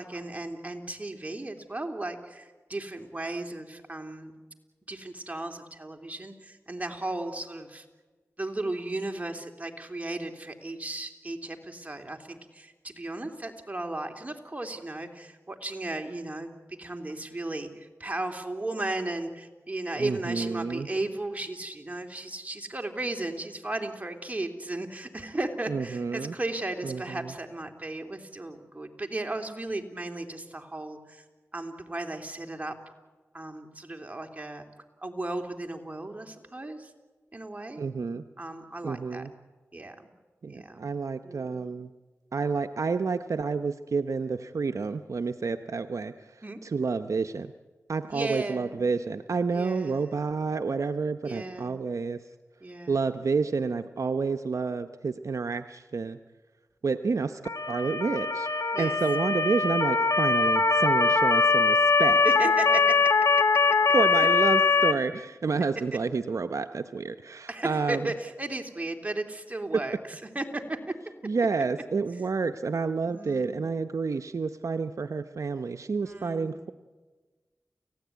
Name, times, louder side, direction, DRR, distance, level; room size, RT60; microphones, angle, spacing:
voice 1, 0.0-4.3 4.9-7.9 8.4-16.5 16.8-31.2 31.5-32.8 33.3-34.6 35.0-36.9 37.3-37.8 38.4-39.2 39.7-40.0 40.5-40.8 41.2-41.6 46.4-46.6 48.1-48.9 49.5-50.1 51.2-51.7 52.6-53.1 58.7-59.0 62.2-62.9 67.5-70.8 73.1-73.6 76.0-76.7, right 2 dB, 25° right, 4 dB, 3.4 m, -35 dB
voice 2, 20.0-20.9 25.7-26.3 26.8-27.3 37.8-38.2 38.8-39.3 40.4-41.9 42.3-46.1 46.6-47.5 47.9-52.2 52.9-56.2 56.8-57.4 57.7-58.5 58.8-62.5 63.9-68.1 71.2-76.7, right 4 dB, 70° right, 8 dB, 0.8 m, -29 dB
Motor vehicle (road) / Siren, 57.5-64.9, left 4 dB, 70° left, 1.8 m, -22 dB
29.5 x 16.0 x 9.5 m, 1.3 s
cardioid pair, 45°, 6 cm